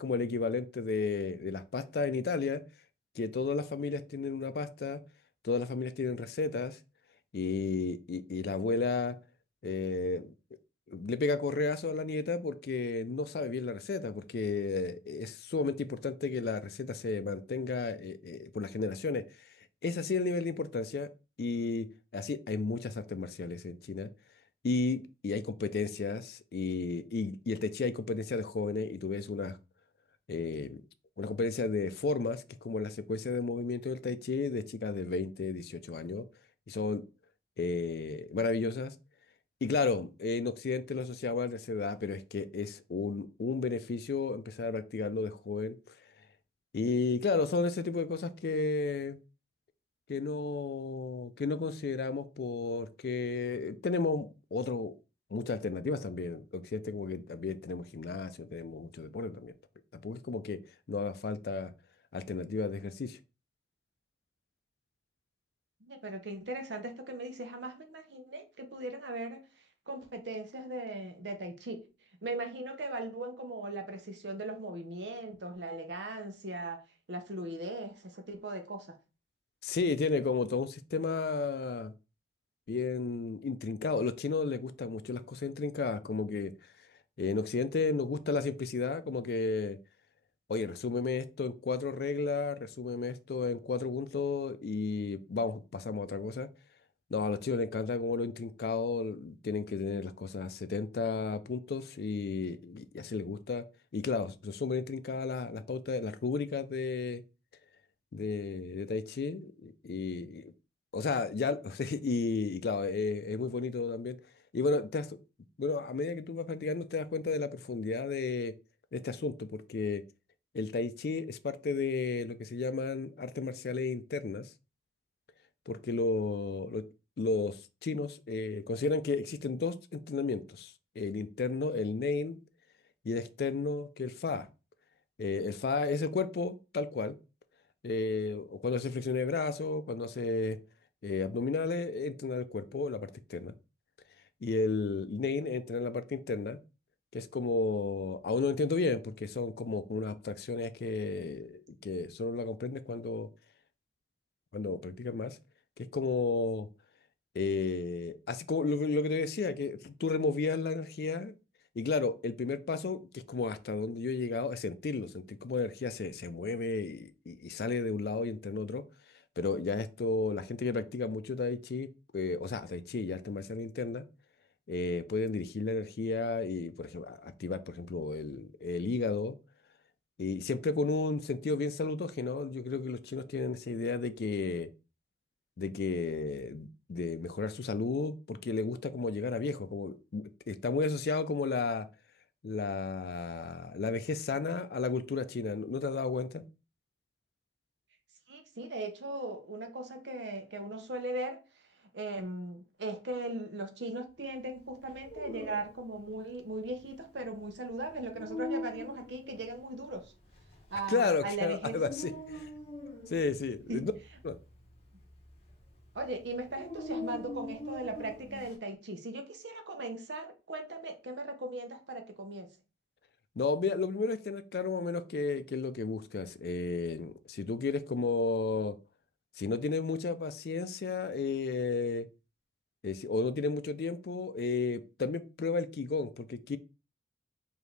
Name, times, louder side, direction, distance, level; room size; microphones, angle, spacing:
voice 1, 0.0-2.6 3.2-5.0 5.4-6.8 7.3-9.2 9.6-10.3 10.9-19.2 19.8-21.1 21.4-21.9 22.1-24.1 24.6-29.6 30.3-30.8 31.2-36.2 36.7-37.0 37.6-38.9 39.6-45.8 46.7-49.2 50.1-54.9 55.3-59.5 60.0-60.6 60.9-61.7 62.1-63.2 79.6-81.9 82.7-86.5 87.2-89.8 90.5-96.5 97.1-103.6 103.9-107.2 108.1-110.5 110.9-114.2 114.5-115.2 115.6-118.5 118.9-120.0 120.5-124.5 125.7-126.8 127.2-132.4 133.0-134.5 135.2-137.2 137.8-140.6 141.0-143.5 144.4-146.6 147.1-153.3 154.5-155.4 155.8-156.7 157.3-161.3 161.8-168.8 169.4-171.9 172.1-174.0 174.7-179.4 180.2-184.7 185.6-191.9 192.4-196.4 210.9-212.5 213.1-213.9 214.2-214.4 223.4-228.8 229.4-232.1 232.8-236.6, left 4 dB, 60° left, 0.4 m, -33 dB
voice 2, 65.8-69.4 69.9-71.8 72.2-76.8 77.1-79.0 198.3-201.4 201.9-210.1 210.7-211.8 213.7-213.9 215.9-222.6, right 2 dB, 80° right, 0.8 m, -38 dB
Dog, 204.8-218.6, left 2 dB, 35° left, 0.8 m, -44 dB
4.9 x 2.7 x 3.2 m
head